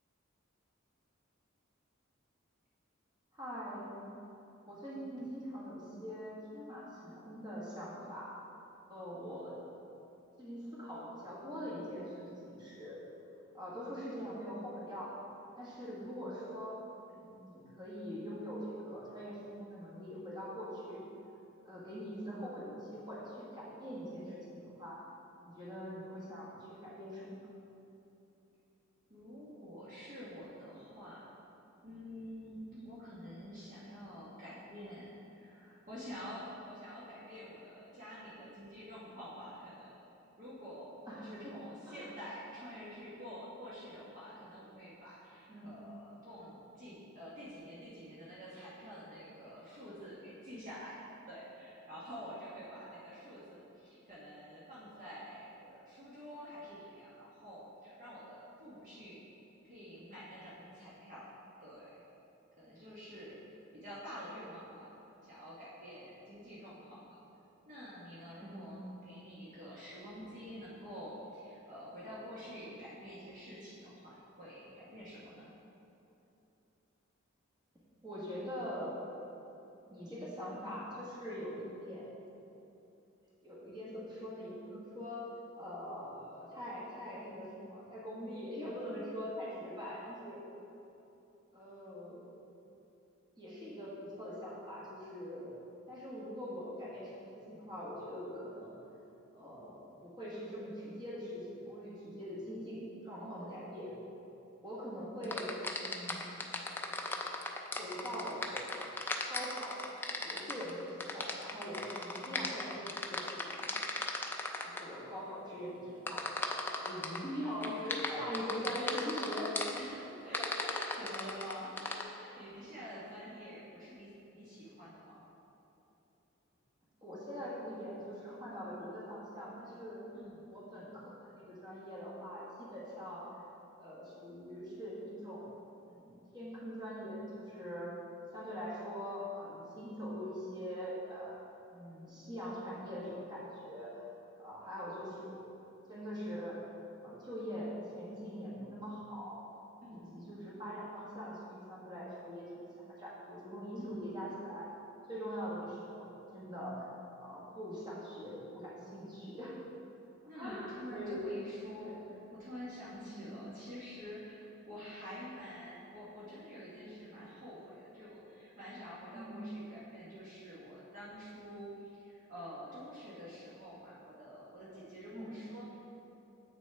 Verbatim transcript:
嗨，我最近经常有些天马行空的想法。呃，我最近思考比较多的一件事情是，呃，多数事情没有后悔药。但是如果说，嗯，你可以拥有这个穿越时空的能力，回到过去，呃，给你一次后悔的机会，去改变一件事情的话，你觉得你会想去改变什么呢？如果是我的话，嗯，我可能想要改变，我想要我想要改变我的家里的经济状况吧。可能如果我是从现代穿越去过过去的话，可能我会把嗯呃不懂几呃第几年第几年的那个彩票的那个数字给记下来，对，然后我就会把那个数字可能放在我的书桌还是怎样，然后让我的父母去可以买那张彩票，对，可能就是比较大的愿望吧，想要改变经济状况的。那你呢？如果嗯。给你一个时光机，能够呃回到过去改变一些事情的话，你会改变什么呢？我觉得你这个想法就是有一点，有一点怎么说呢？也不能说呃太太那个什么太功利，也不能说太直白，但是呃也是一个不错的想法。就是，但是如果我改变什么事情的话，我觉得我可能呃不会是这么直接的事情，不会是直接的经济状况的改变，我可能会嗯。回到我高考结束的那个时候，然后我会一定要改变的一件事情，就是我的高考志愿不填报，我一定要就是上一个专业去学。怎么了吗？你你现在的专业不是你你喜欢的吗？我现在可能也就是换到了别的方向，但是嗯，我本科的那个专业的话，基本上，呃，属于是一种嗯天坑专业，就是相对来说，呃，已经走入一些呃嗯夕阳产业的这种感觉，呃，还有就是真的是呃就业前景也没那么好，以及嗯就是发展方向其实相对来说也挺狭窄的，种种因素叠加起来。最重要的也是我真的呃不想学，也不感兴趣，那你突所然这么一以说，对，我突然想起嗯了，其实我还蛮，我我真的有一件事蛮后悔的，就蛮想要回到过嗯去改变，就是我当初，呃，中学的时候嘛，我的我的姐姐就跟我嗯说。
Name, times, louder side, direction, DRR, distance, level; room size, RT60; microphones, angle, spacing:
voice 1, 3.3-3.9 4.7-8.3 8.9-9.6 10.4-13.0 13.5-15.1 15.6-16.8 17.1-21.0 21.6-25.0 25.4-27.3 41.1-41.5 41.8-42.1 45.5-45.8 68.4-68.7 78.0-78.9 79.9-82.1 83.4-85.3 85.6-90.4 91.5-92.3 93.4-95.6 95.9-98.8 99.3-103.9 104.6-106.3 107.7-108.7 109.3-109.7 110.2-113.7 114.6-116.3 116.8-119.5 120.0-120.1 122.8-122.9 127.0-130.0 130.5-133.2 133.8-135.4 135.9-137.9 138.3-141.4 141.7-144.0 144.4-145.4 145.9-146.6 147.0-149.4 149.9-151.4 151.7-152.5 153.0-154.7 155.1-156.9 157.2-159.6 160.3-161.3 161.8-162.0 163.1-163.3 169.1-169.4 175.1-175.5, equal, 20° right, -7 dB, 1.5 m, -43 dB
voice 2, 29.1-31.2 31.8-39.9 40.4-59.2 59.6-61.3 61.6-62.0 62.6-63.4 63.7-64.9 65.2-67.1 67.6-75.5 119.7-125.3 130.1-130.5 149.8-150.3 153.8-154.1 160.3-175.8, equal, 40° right, -9 dB, 1.2 m, -48 dB
sound 1, 105.2-114.8 116.1-117.2 117.6-119.8 120.3-122.0, left 2 dB, 10° left, 0.4 m, -36 dB
8.0 x 6.2 x 3.4 m, 2.9 s
head